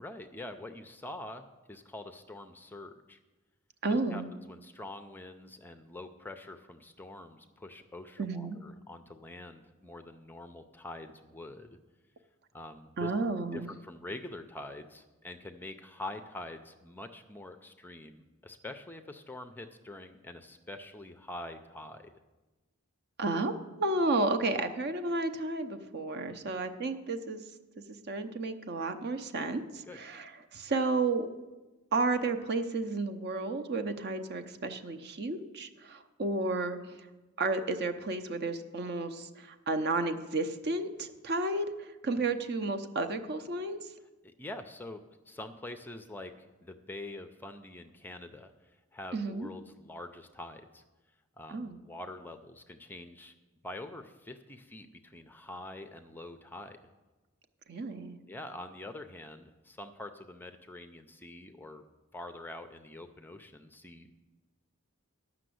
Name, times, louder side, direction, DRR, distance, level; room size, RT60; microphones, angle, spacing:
voice 1, 0.0-3.2 3.9-11.8 12.5-13.1 13.5-22.1 26.3-26.6 29.9-30.0 44.2-45.0 45.3-50.8 51.4-53.3 53.6-56.8 58.3-61.8 62.1-64.2, left 2 dB, 10° left, 7 dB, 0.5 m, -45 dB
voice 2, 3.8-4.3 8.2-8.6 13.0-13.7 23.2-23.5 23.8-27.4 28.1-31.3 31.9-37.0 37.4-43.9 49.1-49.5 51.5-51.8 57.7-58.2, right 3 dB, 50° right, 8 dB, 0.7 m, -32 dB
11.0 x 6.1 x 7.7 m, 1.2 s
head